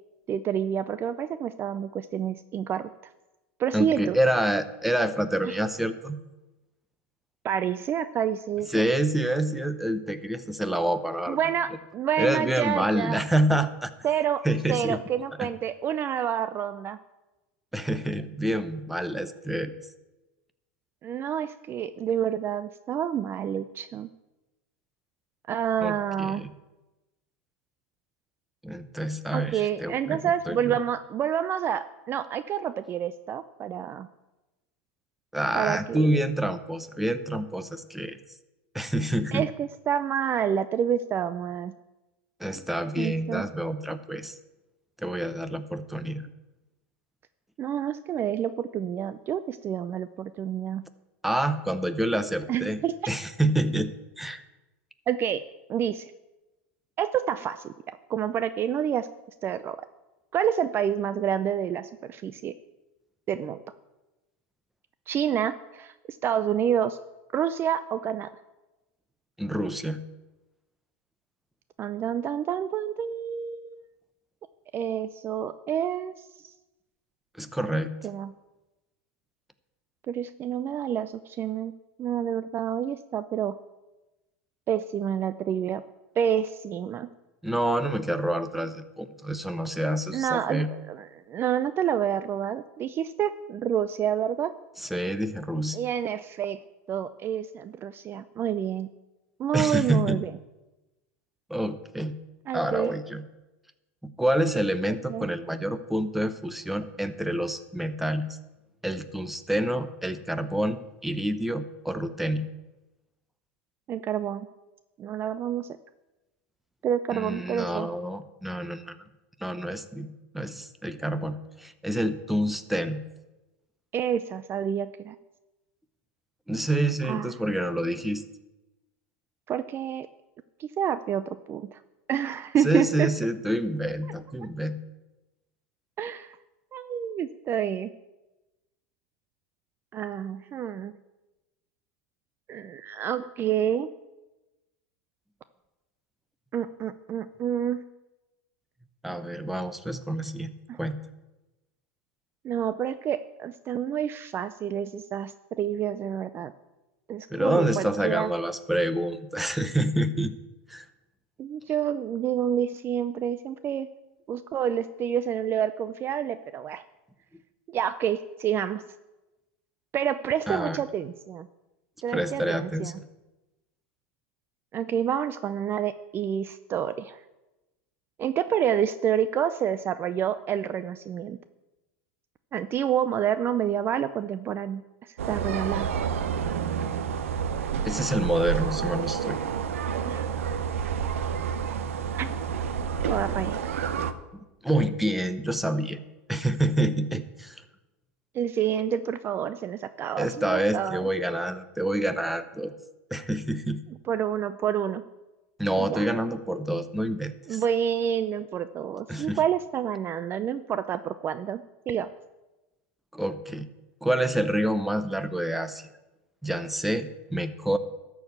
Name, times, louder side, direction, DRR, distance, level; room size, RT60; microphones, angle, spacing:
voice 1, 0.3-2.9 3.6-4.2 5.4-5.5 7.4-8.9 11.3-13.2 14.0-17.0 21.0-24.1 25.5-26.5 29.3-34.1 35.5-36.2 39.3-41.7 43.0-43.4 47.6-50.8 52.5-52.9 55.1-55.4 55.7-56.1 57.0-59.1 59.4-59.8 60.3-62.5 63.3-63.6 65.1-67.0 67.3-68.3 71.8-73.8 74.7-76.5 78.0-78.3 80.1-81.7 82.0-83.6 84.7-85.8 86.2-87.1 90.1-94.5 95.7-96.6 96.9-98.9 99.4-100.3 102.5-102.9 105.1-105.3 113.9-114.5 115.0-115.8 116.8-117.9 123.9-125.2 127.0-127.3 129.5-130.1 130.6-131.8 132.1-133.1 136.0-136.4 136.7-137.9 139.9-140.9 142.5-143.9 146.5-147.9 150.7-150.8 152.4-156.5 157.1-158.3 161.4-163.9 164.3-166.8 167.7-168.8 169.9-171.5 172.0-172.9 174.7-177.2 178.2-181.4 182.5-185.9 190.0-190.3 192.2-192.3 193.0-193.6 198.3-201.1 204.1-205.0 205.8-206.0 207.5-212.1, right 9 dB, 35° right, 13 dB, 0.4 m, -28 dB
voice 2, 3.7-6.2 8.7-11.4 12.2-13.9 14.4-15.0 15.4-15.5 17.7-19.7 25.8-26.5 28.6-30.8 35.3-38.2 38.7-39.5 42.4-44.3 45.0-46.3 51.2-52.8 53.1-54.4 69.4-70.0 77.4-77.9 87.4-90.7 94.8-95.8 99.5-100.2 101.5-102.2 102.5-103.2 104.0-108.4 108.8-112.5 117.1-119.0 119.4-123.0 126.5-128.3 132.6-134.8 149.0-150.5 150.8-151.0 157.3-160.3 160.7-160.9 170.5-170.8 172.1-172.9 187.8-189.4 194.3-196.0 196.3-197.6 200.2-202.7 203.1-203.8 205.6-207.6 209.1-209.4 213.1-213.7 214.0-215.8 216.4-217.8, right 1 dB, ahead, 10 dB, 0.8 m, -27 dB
sound 1, 185.2-194.1, right 7 dB, 90° right, 0.7 m, -29 dB
13.0 x 4.7 x 8.0 m, 1.1 s
hypercardioid pair, 110°, 7 cm